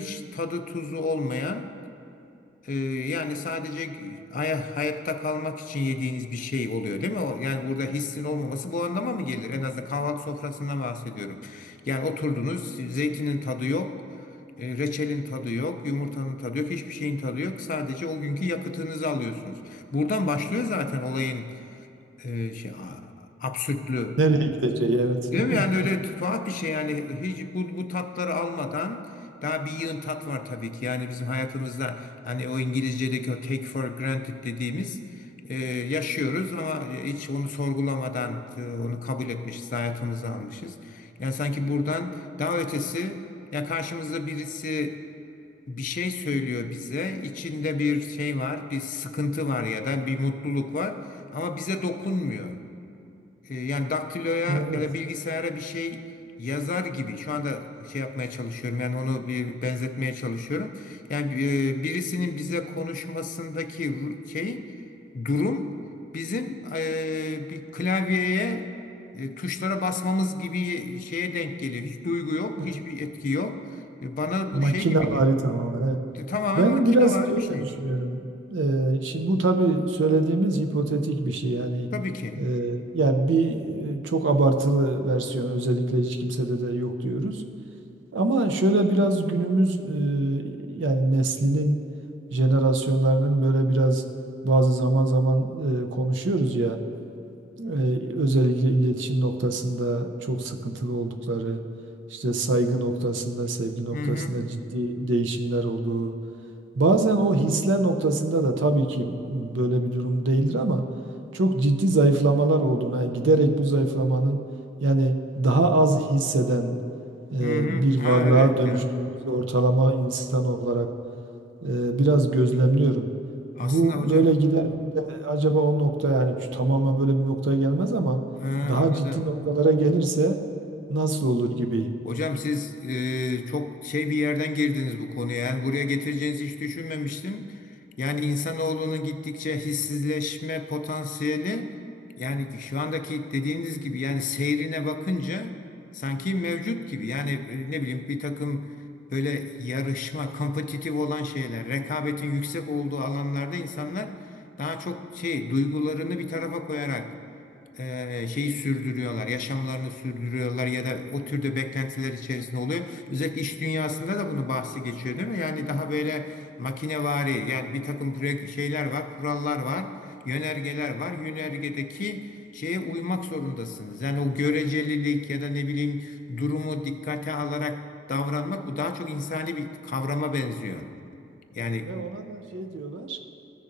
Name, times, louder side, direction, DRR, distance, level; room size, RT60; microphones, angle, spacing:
voice 1, 0.0-1.7 2.6-14.0 14.6-21.6 22.2-24.2 25.3-43.2 43.5-45.0 45.7-52.6 53.4-56.1 56.4-64.6 65.1-65.8 66.1-68.7 69.1-75.3 76.1-77.7 81.9-82.4 103.9-104.4 117.4-118.9 123.6-124.3 128.4-129.3 132.0-141.7 142.2-145.6 145.9-148.8 149.1-154.2 154.6-157.1 157.7-180.9 181.5-182.1, left 3 dB, 45° left, 8 dB, 0.4 m, -29 dB
voice 2, 24.2-25.6 54.5-54.8 72.7-72.8 74.5-76.0 76.5-78.2 78.5-81.9 82.4-87.4 88.1-91.8 92.3-94.0 94.4-96.8 97.6-101.6 102.1-106.1 106.8-110.8 111.3-114.4 114.8-116.7 117.3-120.9 121.6-123.1 123.6-128.2 128.6-130.4 130.9-131.9 181.6-183.2, right 2 dB, 90° right, 6 dB, 0.6 m, -23 dB
14.5 x 6.5 x 2.6 m, 2.6 s
head